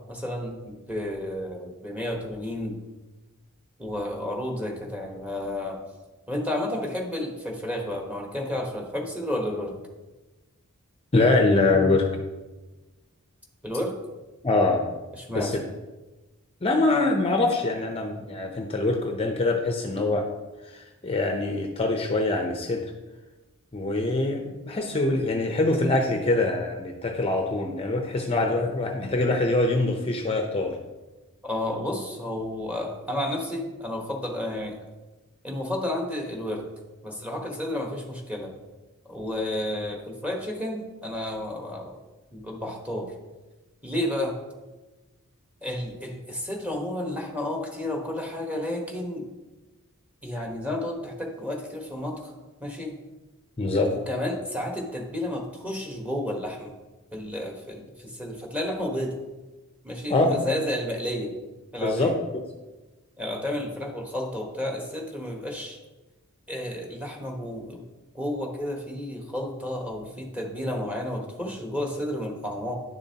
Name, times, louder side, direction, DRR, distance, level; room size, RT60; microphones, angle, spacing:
voice 1, 0.1-2.8 3.8-5.8 6.3-9.8 13.6-13.9 15.1-15.5 31.4-34.8 35.4-36.7 37.0-38.5 39.1-42.0 42.3-43.1 43.8-44.4 45.6-49.3 50.2-52.3 52.6-53.0 53.9-56.7 57.1-59.2 59.8-61.3 61.7-62.1 63.2-65.8 66.5-67.8 68.1-72.7, left 1 dB, 5° right, 1 dB, 1.1 m, -31 dB
voice 2, 11.1-12.1 14.4-14.8 15.3-15.5 16.6-20.3 20.7-22.8 23.7-30.8 53.6-53.9 60.1-60.5 61.8-62.1, left 2 dB, 25° left, 3 dB, 0.6 m, -24 dB
10.5 x 6.9 x 2.9 m, 1.1 s
head